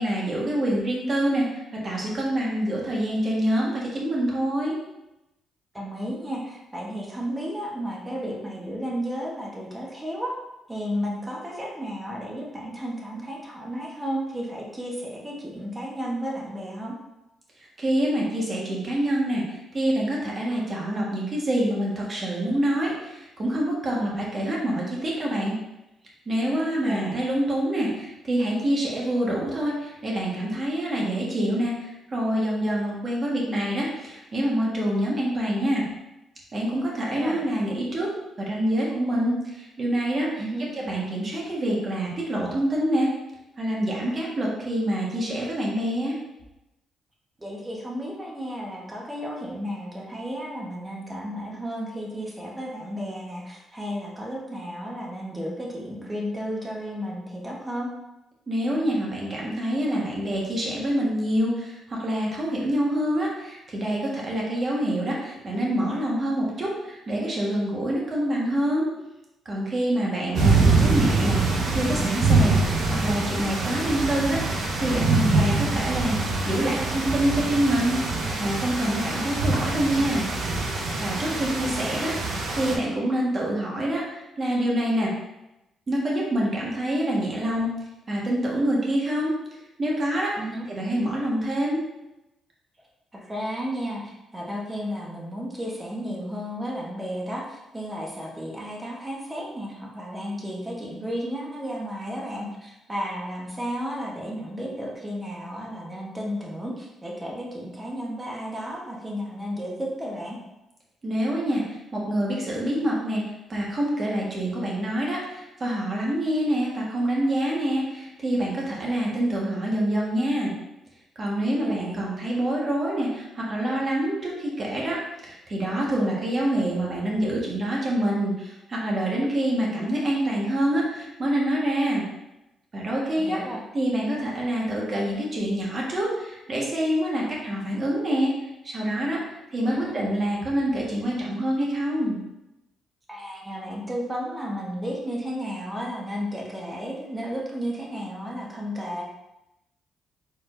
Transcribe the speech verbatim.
là giữ cái quyền riêng tư nè và tạo sự cân bằng giữa thời gian cho nhóm và cho chính mình thôi. Đồng ý nha. Vậy thì không biết á, ngoài cái việc mà giữ ranh giới và từ chối khéo á, thì mình có cái cách nào á để giúp bản thân cảm thấy thoải mái hơn khi phải chia sẻ cái chuyện cá nhân với bạn bè không? Khi á mà chia sẻ chuyện cá nhân nè, thì bạn có thể là chọn lọc những cái gì mà mình thật sự muốn nói, cũng không có cần là phải kể hết mọi chi tiết đâu bạn. Nếu á mà thấy lúng túng nè, thì hãy chia sẻ vừa đủ thôi để bạn cảm thấy á là dễ chịu nè, rồi dần dần quen với việc này đó, để mà môi trường nhóm an toàn nha. Bạn cũng có thể đó Rồi, là nghĩ trước về ranh giới của mình. Điều này đó giúp ừm cho bạn kiểm soát cái việc là tiết lộ thông tin nè, và làm giảm cái áp lực khi mà chia sẻ với bạn bè. Vậy thì không biết đó nha, là có cái dấu hiệu nào cho thấy á, là mình nên cởi mở hơn khi chia sẻ với bạn bè nè, hay là có lúc nào á, là nên giữ cái chuyện riêng tư cho riêng mình thì tốt hơn? Nếu như mà bạn cảm thấy là bạn bè chia sẻ với mình nhiều hoặc là thấu hiểu nhau hơn á, thì đây có thể là cái dấu hiệu đó bạn nên mở lòng hơn một chút để cái sự gần gũi nó cân bằng hơn. Còn khi mà bạn à, thấy ngại nè, chưa có sẵn sàng hoặc là chuyện này quá riêng tư đó, thì bạn hoàn toàn có thể là giữ lại thông tin cho riêng mình mà không cần phải có cái lỗi đâu nha. Và trước khi chia sẻ đó, thì bạn cũng nên tự hỏi đó là điều này nè, nó có giúp mình cảm thấy là nhẹ lòng và tin tưởng người kia không? Nếu có đó, thì bạn hãy mở lòng thêm. Thật ra á nha, là đôi khi là mình muốn chia sẻ nhiều hơn với bạn bè đó, nhưng lại sợ bị ai đó phán xét nè, hoặc là lan truyền cái chuyện riêng á, nó ra ngoài đó bạn. Và làm sao á, là để nhận biết được khi nào á, là nên tin tưởng để kể cái chuyện cá nhân với ai đó, và khi nào nên giữ kín về bạn. Nếu á nha, một người biết giữ bí mật nè và không kể lại chuyện của bạn nói đó, và họ lắng nghe nè và không đánh giá nè, thì bạn có thể là tin tưởng họ dần dần nha. Còn nếu mà bạn còn thấy bối rối nè hoặc là lo lắng trước khi kể đó, thì đó thường là cái dấu hiệu mà bạn nên giữ chuyện đó cho mình, hoặc là đợi đến khi mà cảm thấy an toàn hơn á mới nên nói ra. Và đôi Mình khi đó hiểu rồi. thì bạn có thể là tự kể những cái chuyện nhỏ trước để xem á là cách họ phản ứng nè. Sau đó đó thì mới quyết định là có nên kể chuyện quan trọng hơn hay không. Nhờ bạn tư vấn là mình biết như thế nào á, là nên chệ kể, nếu lúc như thế nào á, là không kể.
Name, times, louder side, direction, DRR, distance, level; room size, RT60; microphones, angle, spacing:
voice 1, 0.0-4.8 17.8-25.6 26.2-35.8 36.5-38.1 38.4-40.4 40.8-43.1 43.6-46.2 58.5-68.9 69.4-78.0 78.4-80.3 81.0-85.1 85.9-87.7 88.1-89.3 89.8-90.3 90.7-91.8 111.0-113.2 113.5-120.5 121.1-132.0 132.7-133.4 133.7-138.3 138.6-142.2, right 1 dB, 35° right, -3 dB, 1.5 m, -26 dB
voice 2, 5.7-10.3 10.7-17.0 26.8-27.2 37.0-37.4 40.4-40.7 47.4-57.9 70.0-70.5 81.9-82.1 90.4-90.7 92.8-92.9 93.1-110.4 121.6-122.0 133.2-133.7 139.7-140.0 143.1-149.0, equal, 15° right, -3 dB, 1.1 m, -33 dB
sound 1, 70.3-82.7, right 3 dB, 70° right, 0.9 m, -24 dB
4.5 x 4.2 x 2.6 m, 0.94 s
cardioid pair, 90°, 0 cm